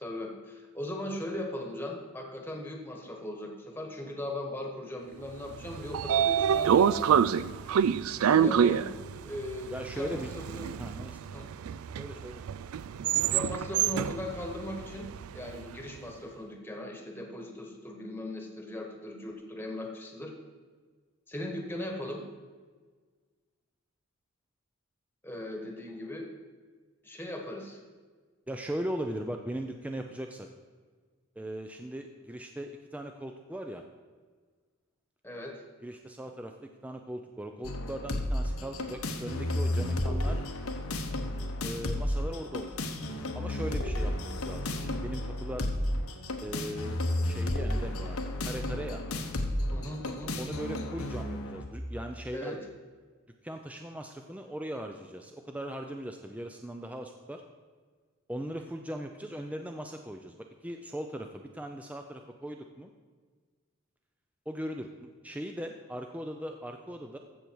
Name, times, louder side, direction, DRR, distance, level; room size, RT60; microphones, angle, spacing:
voice 1, 0.0-7.3 8.2-8.9 9.2-10.7 11.3-11.5 13.1-20.3 21.3-22.2 25.2-26.3 27.0-27.8 35.2-35.6 49.7-50.3 52.3-52.6, left 1 dB, 10° left, 2 dB, 1.3 m, -38 dB
Train / Sliding door, 5.5-15.7, right 8 dB, 80° right, 0.3 m, -27 dB
voice 2, 9.7-10.3 10.7-11.5 12.0-12.4 28.5-30.5 31.4-33.8 35.8-40.4 41.6-42.8 43.3-45.7 46.4-47.0 47.2-49.0 50.4-52.6 53.4-57.4 58.3-60.3 60.6-62.9 64.5-67.2, right 1 dB, 5° right, 4 dB, 0.4 m, -39 dB
sound 1, 37.6-51.6, left 1 dB, 80° left, 1.1 m, -32 dB
14.5 x 6.8 x 4.6 m, 1.5 s
head